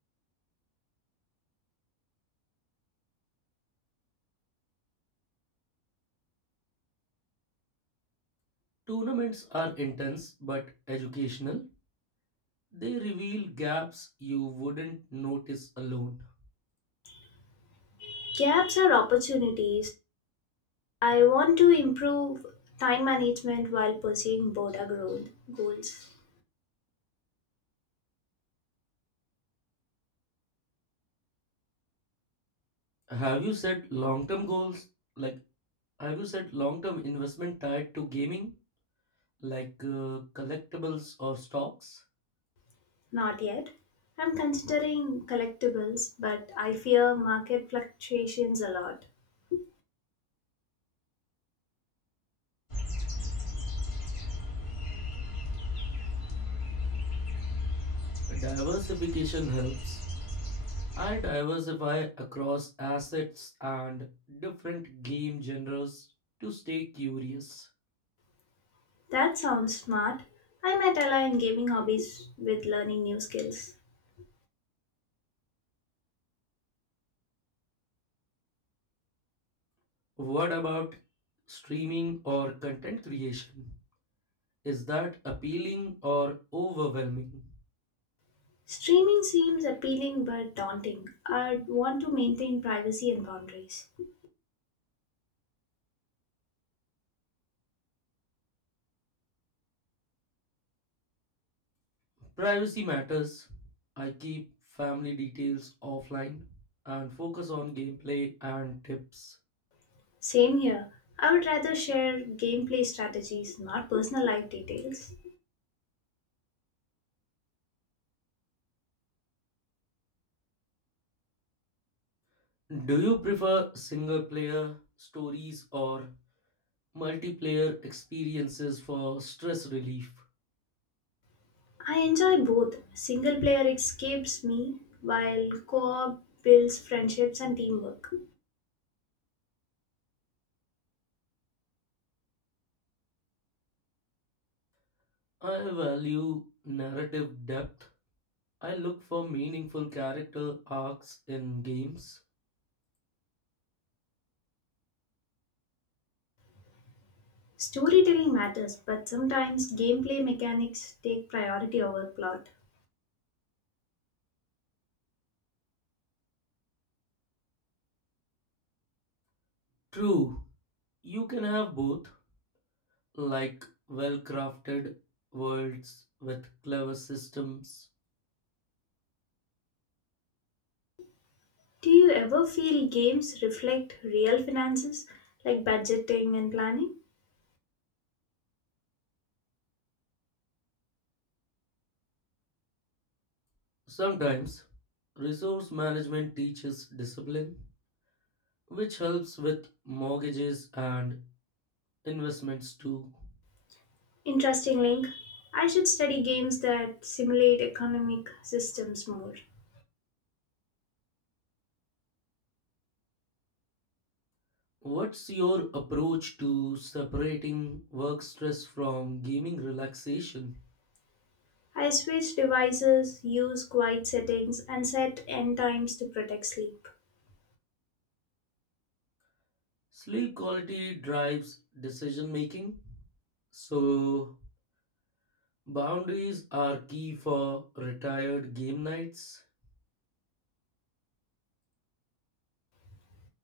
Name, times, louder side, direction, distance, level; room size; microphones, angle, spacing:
voice 1, 8.9-11.7 12.7-16.2 33.1-34.8 35.2-35.3 36.0-38.5 39.4-42.0 58.3-60.0 61.0-66.0 66.4-67.7 80.2-80.9 81.5-83.6 84.6-87.4 102.4-103.4 104.0-104.4 104.8-106.4 106.8-109.3 122.7-126.1 126.9-130.1 145.4-147.6 148.6-152.2 169.9-170.4 171.0-172.0 173.1-173.5 173.9-174.9 175.3-177.8 193.9-194.6 195.2-197.5 198.7-201.2 202.0-203.1 214.8-220.5 229.9-232.7 233.5-234.3 235.7-239.4, equal, 5° right, 0.7 m, -33 dB
voice 2, 18.0-19.9 21.0-22.4 22.8-25.3 25.6-26.1 43.1-43.6 44.2-49.0 49.5-49.6 69.1-70.2 70.6-73.7 88.7-93.8 110.2-110.9 111.2-115.1 131.8-134.7 135.0-136.1 136.4-138.2 157.6-162.4 181.8-185.0 185.4-186.9 204.3-209.3 221.7-226.7, left 6 dB, 70° left, 1.1 m, -27 dB
sound 1, 52.7-61.3, left 2 dB, 35° left, 0.5 m, -34 dB
2.6 x 2.1 x 3.2 m
omnidirectional pair, 1.5 m